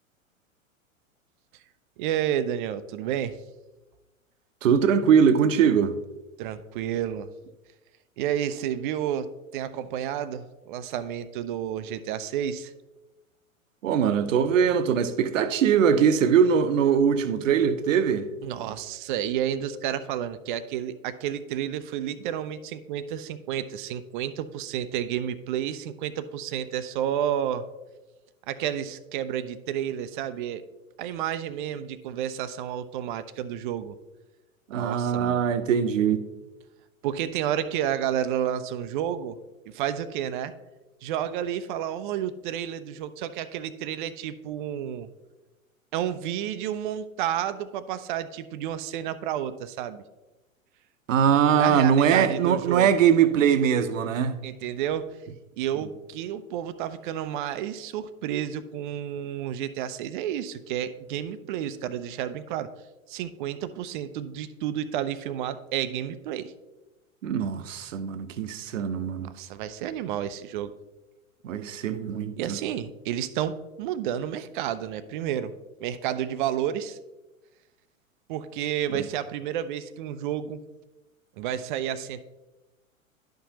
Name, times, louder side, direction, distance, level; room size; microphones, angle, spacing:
voice 1, 2.0-3.4 6.4-7.3 8.2-12.7 18.4-27.7 28.5-30.6 31.0-34.0 34.7-35.4 37.0-39.4 39.7-40.5 41.0-45.1 45.9-50.0 51.5-52.9 54.4-55.2 55.6-62.7 63.1-66.5 69.2-70.7 72.4-75.5 75.8-77.0 78.3-80.6 81.4-82.2, right 10 dB, 40° right, 0.5 m, -31 dB
voice 2, 4.6-6.0 13.8-18.3 34.7-36.2 51.1-54.4 67.2-69.3 71.4-72.6 78.9-79.0, right 7 dB, 65° right, 0.7 m, -22 dB
11.0 x 5.7 x 2.8 m
figure-of-eight pair, 100°, 41 cm